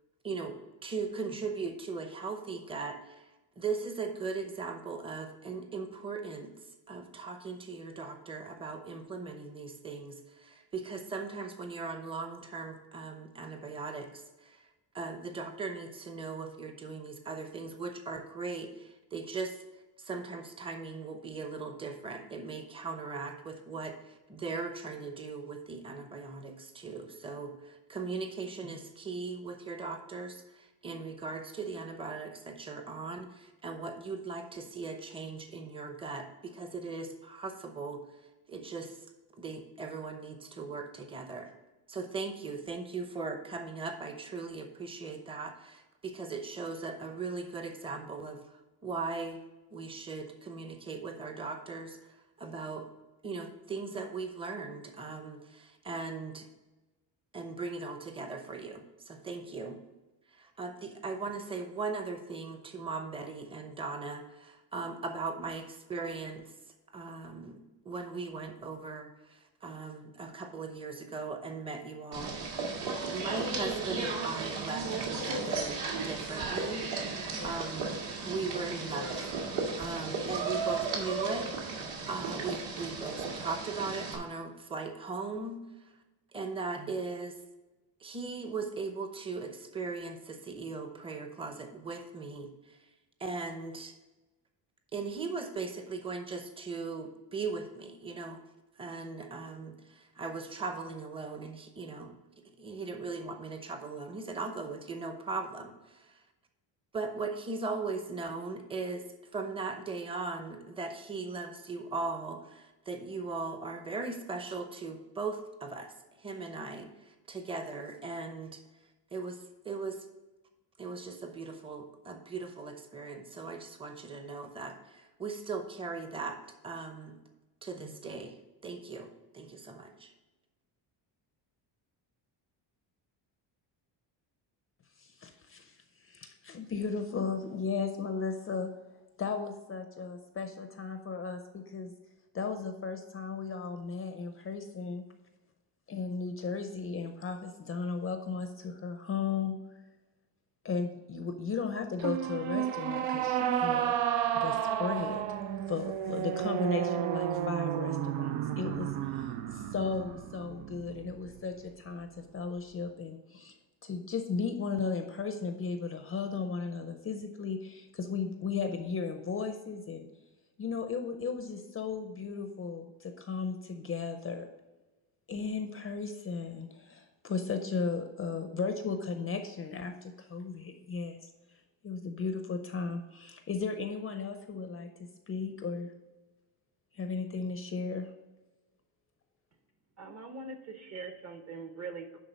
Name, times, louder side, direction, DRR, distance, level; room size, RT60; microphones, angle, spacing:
voice 1, 0.2-3.3 3.6-14.7 14.9-19.6 20.0-38.0 38.5-39.1 39.4-41.5 41.9-49.4 49.7-52.9 53.2-56.5 57.3-59.8 60.3-66.5 66.9-72.8 73.1-79.3 79.8-85.9 86.3-87.4 88.0-92.8 93.2-93.9 94.9-98.4 98.8-102.2 102.6-106.2 106.9-109.1 109.3-118.6 119.1-120.0 120.8-126.4 126.6-127.2 127.6-128.4 128.6-130.1, right 4 dB, 10° right, 5 dB, 0.7 m, -39 dB
sound 1, 72.1-84.2, right 4 dB, 60° right, 1.9 m, -35 dB
voice 2, 135.0-138.7 139.2-141.9 142.3-145.0 145.9-149.6 150.6-153.9 154.3-155.2 155.7-163.5 163.8-170.1 170.6-174.5 175.3-181.2 181.8-185.9 186.9-188.1, left 5 dB, 30° left, 7 dB, 0.5 m, -35 dB
sound 2, 152.0-161.4, right 11 dB, 75° right, 0.7 m, -32 dB
voice 3, 190.0-192.2, right 4 dB, 35° right, 6 dB, 1.0 m, -42 dB
10.5 x 3.7 x 5.1 m, 1.1 s
cardioid pair, 155°, 45 cm